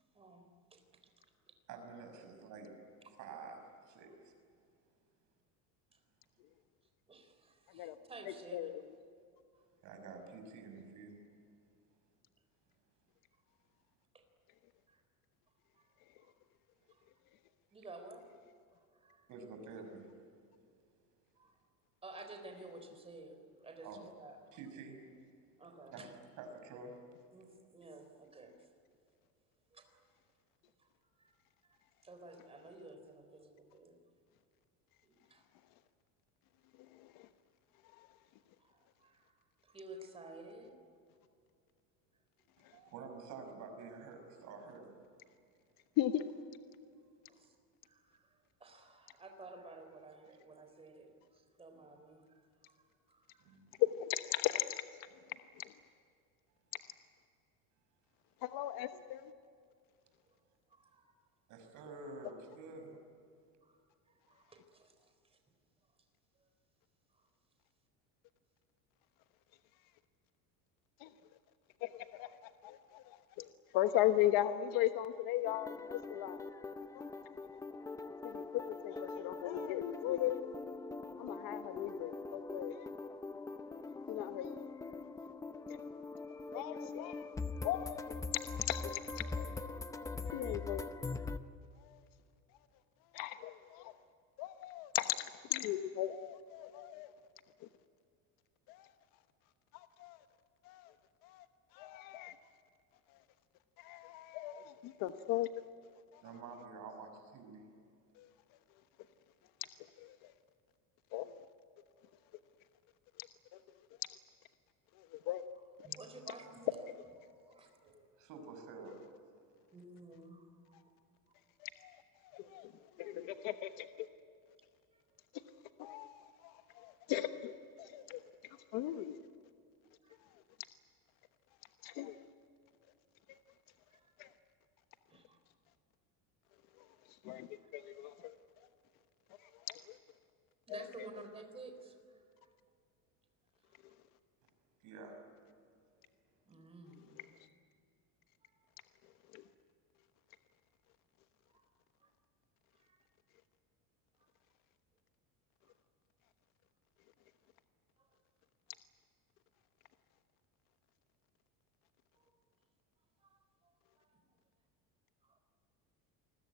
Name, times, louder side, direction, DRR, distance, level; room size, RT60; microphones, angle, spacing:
voice 1, 0.1-0.8 5.9-6.0 7.1-8.8 9.5-9.6 14.1-14.2 14.9-15.0 15.7-15.9 16.2-16.3 16.9-17.0 17.7-18.2 18.9-19.3 21.4-21.6 22.0-24.4 25.6-26.1 27.3-28.7 29.7-30.0 30.8-31.4 32.0-34.0 35.0-35.4 38.6-39.3 39.6-40.8 47.3-47.5 47.8-52.3 52.6-52.8 53.1-53.5 60.3-60.4 60.7-61.2 63.6-65.4 67.1-67.2 115.8-116.9 117.2-117.8 119.7-120.9 124.9-125.0 130.0-130.1 133.9-134.1 135.1-135.4 137.6-137.7 140.7-142.2 146.5-147.1 148.4-148.5 151.5-151.6 152.0-152.1 152.7-153.1 158.0-158.1 162.1-162.3 163.2-164.2 165.2-165.4, right 2 dB, 15° right, 6 dB, 4.0 m, -54 dB
voice 2, 1.7-2.7 3.2-4.3 9.8-11.1 19.3-20.1 23.8-24.0 24.5-25.0 25.7-26.0 26.4-27.0 42.6-45.0 53.4-53.6 61.5-63.0 106.2-107.6 117.6-119.0 144.8-145.2, right 4 dB, 50° right, 5 dB, 6.1 m, -49 dB
voice 3, 46.0-46.3 53.8-54.8 55.6-55.7 58.4-59.2 71.0-71.1 71.8-72.3 72.6-73.5 73.7-76.5 76.9-77.0 78.2-80.6 81.2-82.7 84.1-84.5 85.7-85.8 86.5-87.3 87.6-88.1 88.4-89.5 90.3-90.9 91.8-92.0 93.1-93.9 94.4-97.1 98.7-98.9 99.7-100.2 100.6-100.9 101.2-101.4 101.7-102.3 103.8-105.5 106.1-106.2 108.2-108.3 110.0-110.3 111.1-111.3 115.1-115.4 121.6-122.0 122.3-122.7 123.0-124.1 125.8-128.2 128.7-129.2 131.8-132.2 134.2-134.3 137.2-138.3 139.7-140.0 149.3-149.4, left 13 dB, 60° left, 9 dB, 1.2 m, -37 dB
sound 1, 75.4-91.4, left 3 dB, 10° left, 0.7 m, -43 dB
28.5 x 21.5 x 9.6 m, 2.3 s
cardioid pair, 160°, 39 cm